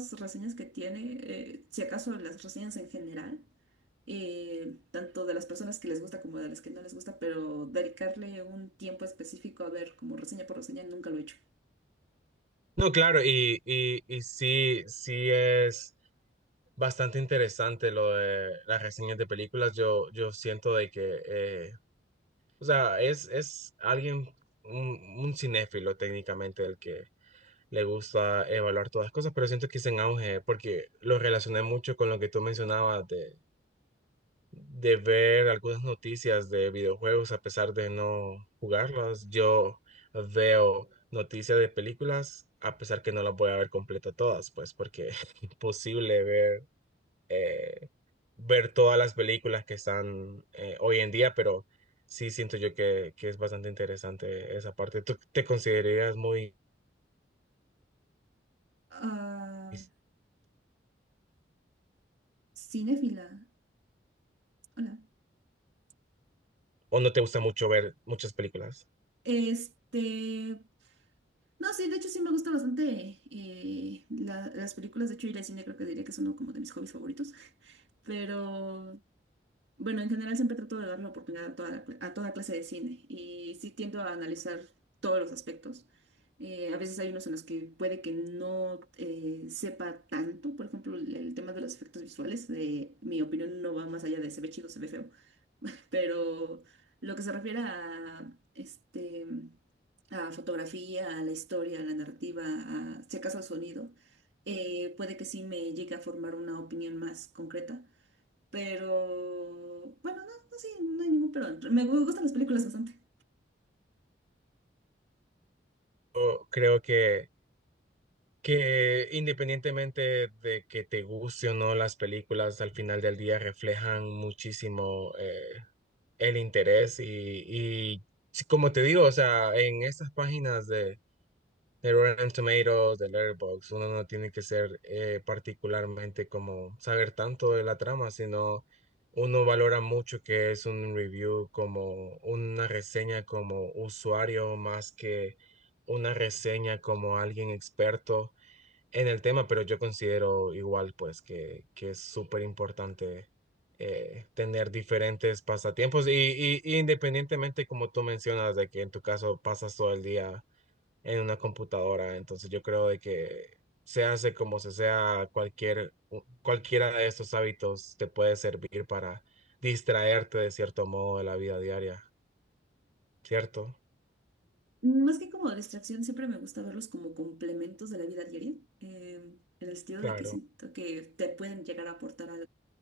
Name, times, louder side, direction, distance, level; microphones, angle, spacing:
voice 1, 0.0-3.4 4.1-11.4 58.9-59.9 62.6-63.4 64.8-65.0 69.2-70.6 71.6-79.0 79.8-84.7 85.0-85.8 86.4-95.3 95.6-96.8 97.0-99.6 100.1-103.9 104.5-107.9 108.5-113.0 174.8-182.5, right 1 dB, 80° right, 2.1 m, -35 dB
voice 2, 12.8-15.9 16.8-21.8 22.6-24.3 24.6-27.0 27.7-33.3 34.5-39.8 40.1-40.9 41.1-45.3 45.6-46.6 47.3-47.8 48.4-51.6 52.1-56.5 59.7-59.8 66.9-68.8 116.1-117.2 118.4-125.6 126.2-128.0 128.3-130.9 131.8-138.6 139.2-145.3 145.9-148.3 148.9-153.2 153.8-160.4 161.0-163.5 163.9-169.2 169.6-172.0 173.2-173.7 180.0-180.4, right 2 dB, 40° right, 4.7 m, -29 dB
head